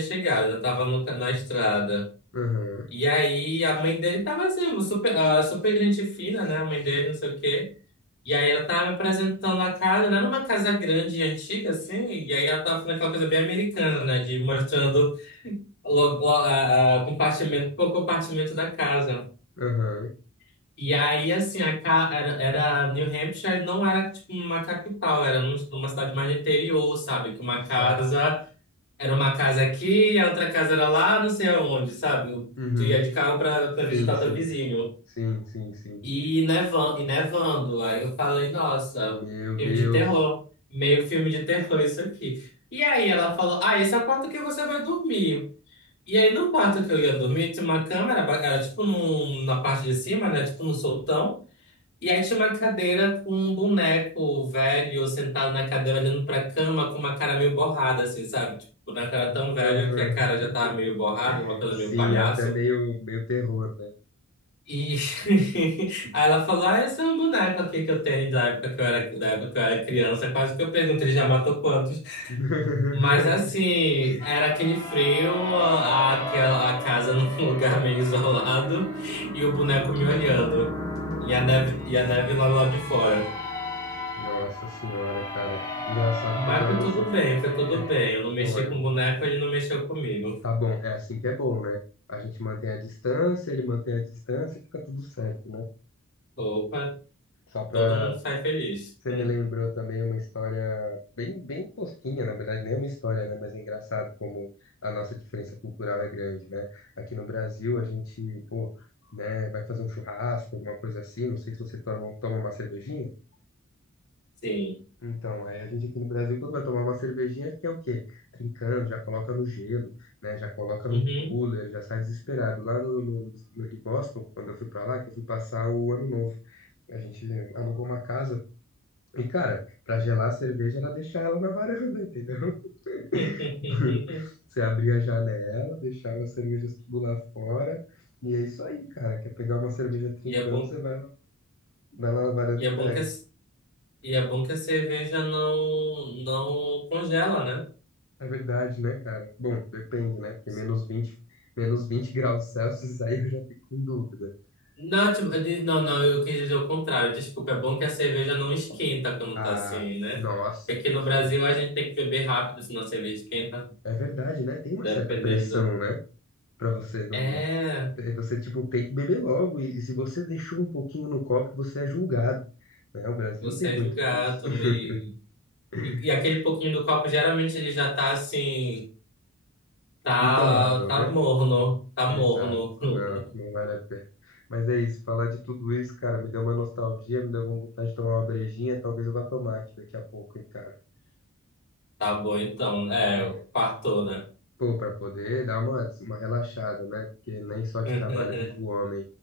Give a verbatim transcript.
chegada, tava no, na estrada. Uhum. E aí a mãe dele tava assim, super, ah, super gente fina, né? A mãe dele, não sei o quê. E aí ela tava me apresentando a casa, né? Numa casa grande e antiga, assim. E aí ela tava fazendo aquela coisa bem americana, né? De mostrando lo- lo- a- a- compartimento por compartimento da casa. Uhum. E aí, assim, a ca... era, era New Hampshire, não era tipo uma capital, era num- numa cidade mais de interior, sabe? Que uma Tá. casa era uma casa aqui, a outra casa era lá, não sei aonde, sabe? Tu ia de Uhum. carro pra, pra Sim, visitar teu sim. vizinho. Sim, sim, sim. E nevando, e nevando. Aí eu falei, nossa, Meu filme de Deus. terror. Meio filme de terror isso aqui. E aí ela falou, ah, esse é o quarto que você vai dormir. E aí no quarto que eu ia dormir tinha uma câmera, era tipo num, na parte de cima, né? Tipo no soltão. E aí tinha uma cadeira com um boneco velho sentado na cadeira olhando pra cama com uma cara meio borrada, assim, sabe? Tipo, na cara tão velho que a Uhum. cara já tava meio borrada, uma coisa meio Sim, até palhaço. meio, meio terror, né? E aí ela falou, ah, esse é um boneco aqui que eu tenho da época que eu era, da época que eu era criança. Quase que eu perguntei, ele já matou quantos? Mas assim, era aquele frio, a, aquela, a casa num lugar meio isolado e o boneco me olhando. E a neve, e a neve lá, lá de fora. Nossa senhora, cara. Engraçado que Mas quando foi você. tudo bem, foi tudo bem. Eu não Pô, mexi com o boneco, ele não mexeu comigo. tá bom, é assim que é bom, né? A gente mantém a distância, ele mantém a distância e fica tudo certo, né? Opa, Só todo mundo pra. sai feliz. Você me lembrou também uma história bem, bem tosquinha, na verdade, nem é uma história, né? Mas é engraçado como a nossa diferença cultural é grande, né? Aqui no Brasil, a gente, pô, né, vai fazer um churrasco, alguma coisa assim, não sei se você toma, toma uma cervejinha. Sim. Então, aí a gente aqui no Brasil, quando vai tomar uma cervejinha, quer o quê? Trincando, já coloca no gelo, né? Já coloca no Uhum. cooler, já sai desesperado. Lá no, no, no em Boston, quando eu fui pra lá, que eu fui passar o ano novo, a gente alugou uma casa e, cara, pra gelar a cerveja era deixar ela na varanda, entendeu? Você abria a janela, deixava as cervejas tudo lá fora, e é isso aí, cara. Quer pegar uma cerveja E é trincando, bom, você vai, lá- vai lá na varanda e e é bom que, a- pega. e é bom que a cerveja não, não congela, né? É verdade, né, cara? Bom, depende, né? Porque menos vinte menos vinte graus Celsius aí eu já fico em dúvida. Não, tipo, eu di- não, não, eu quis dizer o contrário. Desculpa, é bom que a cerveja não esquenta quando tá Ah, assim, né? Porque nossa, aqui no isso Brasil a gente tem que beber rápido, senão a cerveja esquenta. é verdade, né? Tem uma certa pressão, Dependendo. né? Pra você não. É, Você, tipo, tem que beber logo. E se você deixou um pouquinho no copo, você é julgado. Né? O Brasil você tem é muito disso. julgado. E, e, e aquele pouquinho do copo, geralmente ele já tá assim. Tá, Intomável, tá né? morno, tá Exato. morno. Não, não vale a pena. Mas é isso, falar de tudo isso, cara, me deu uma nostalgia, me deu uma vontade de tomar uma brejinha, talvez eu vá tomar aqui daqui a pouco, hein, cara. Tá bom, então. É, quartou, né? Pô, pra poder dar uma, uma relaxada, né? Porque nem só de trabalho vive o homem.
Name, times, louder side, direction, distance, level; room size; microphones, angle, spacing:
voice 1, 0.0-2.1 2.9-7.7 8.2-15.6 15.8-19.2 20.8-28.4 29.0-32.4 32.8-34.9 36.0-39.2 39.6-40.4 40.7-45.4 46.1-51.3 52.0-58.6 58.9-62.5 64.7-72.4 72.9-80.7 81.2-83.3 86.3-90.4 96.4-96.9 97.7-99.3 114.4-114.8 120.9-121.3 133.1-134.2 140.3-140.7 142.6-143.1 144.0-147.6 154.8-160.2 160.7-163.6 164.8-165.6 167.1-167.9 173.4-175.0 175.8-178.8 180.0-183.2 192.0-194.2 197.8-198.5, left 1 dB, 50° left, 3.3 m, -25 dB
voice 2, 2.3-2.9 19.6-20.1 27.8-28.0 32.6-33.0 33.9-34.4 35.2-36.0 39.1-40.1 59.3-60.8 61.2-61.5 61.9-63.9 72.3-73.5 74.0-74.2 84.2-87.0 87.7-87.8 88.4-88.7 90.4-91.8 92.1-95.7 97.5-98.2 99.0-104.5 104.8-108.7 109.1-113.1 115.0-128.4 129.1-129.6 129.9-132.5 132.9-137.8 138.2-141.1 142.0-143.1 148.2-151.1 151.6-153.4 153.7-154.3 159.4-159.8 160.2-160.8 161.2-161.3 163.8-166.0 166.6-167.4 168.0-172.4 172.9-175.0 175.7-176.1 180.2-181.1 182.1-182.6 182.9-190.7 193.1-193.3 194.6-199.0, left 3 dB, 70° left, 0.9 m, -30 dB
sound 1, 74.2-88.1, left 1 dB, 20° left, 4.2 m, -33 dB
9.5 x 5.9 x 2.7 m
head